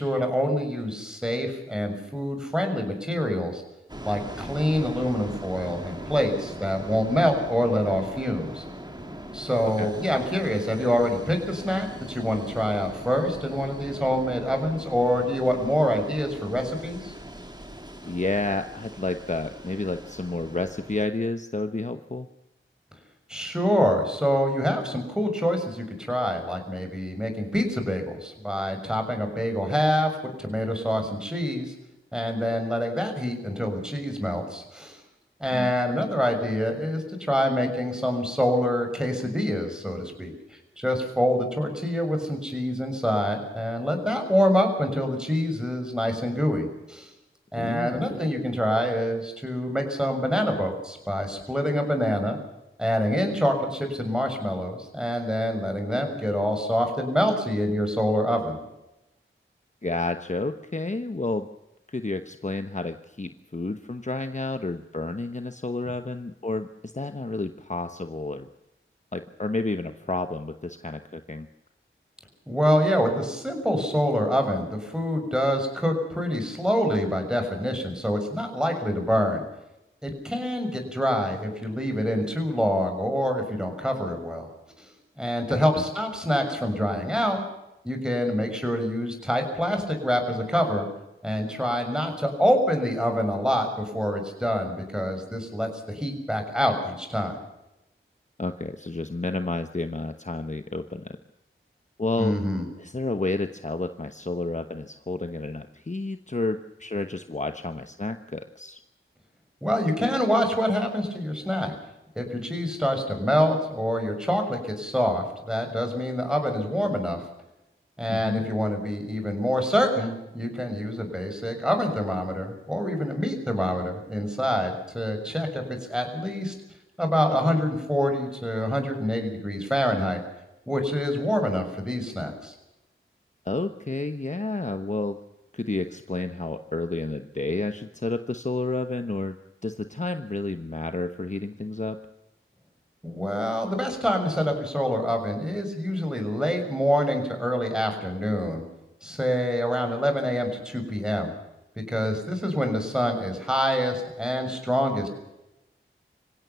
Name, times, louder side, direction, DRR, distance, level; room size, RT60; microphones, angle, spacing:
voice 1, 0.0-3.6 4.0-8.6 9.3-17.1 23.3-31.7 32.1-35.0 35.4-40.3 40.8-47.1 47.5-52.4 52.8-58.6 72.5-79.4 80.0-84.5 84.8-84.9 85.2-87.4 87.8-90.9 91.2-97.3 102.2-102.7 109.6-111.7 112.2-117.2 118.0-126.5 127.0-130.2 130.7-132.5 143.0-148.6 149.0-151.3 151.9-155.1, equal, 5° right, 4 dB, 6.5 m, -26 dB
sound 1, 3.9-21.1, right 1 dB, 20° right, 3.3 m, -40 dB
voice 2, 18.1-22.3 35.5-35.8 47.5-48.2 59.8-61.5 61.9-68.5 69.1-71.5 85.5-85.8 98.4-101.2 102.0-102.4 102.8-108.8 118.1-118.4 133.4-135.2 135.5-139.4 139.6-142.0, left 2 dB, 35° left, 9 dB, 1.0 m, -30 dB
26.5 x 16.5 x 7.0 m, 0.92 s
wide cardioid pair, 60°, 21 cm